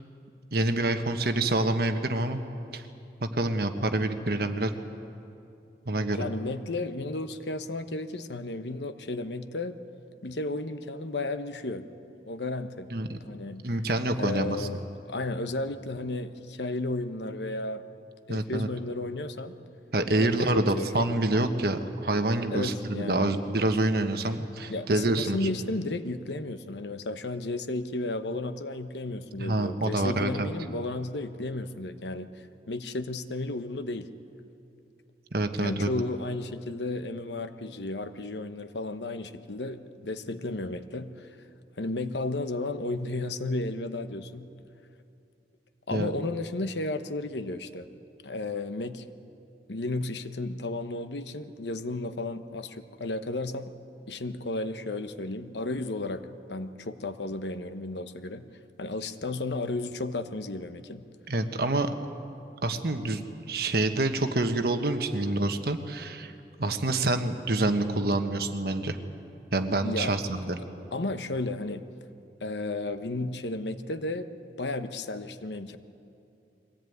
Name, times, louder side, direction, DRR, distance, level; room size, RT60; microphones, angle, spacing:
voice 1, 0.5-2.4 2.7-2.9 3.2-4.7 5.9-6.3 12.9-13.2 13.6-14.7 18.3-18.7 19.9-25.5 29.4-30.5 35.3-35.9 45.9-46.1 61.3-61.9 62.6-66.3 66.6-69.0 69.5-70.6, right 2 dB, 60° right, 7 dB, 1.3 m, -27 dB
voice 2, 5.9-9.7 10.2-11.8 12.3-12.9 13.2-13.6 14.2-17.8 18.3-19.6 20.2-20.9 22.5-23.4 24.7-32.3 32.7-34.1 35.6-41.3 41.8-44.5 45.9-47.9 48.2-49.0 49.7-53.7 54.1-56.2 56.5-58.4 58.8-61.0 69.8-70.2 70.9-71.8 72.4-74.3 74.6-75.8, left 2 dB, 80° left, 10 dB, 1.0 m, -33 dB
22.5 x 16.5 x 9.4 m, 2.7 s
head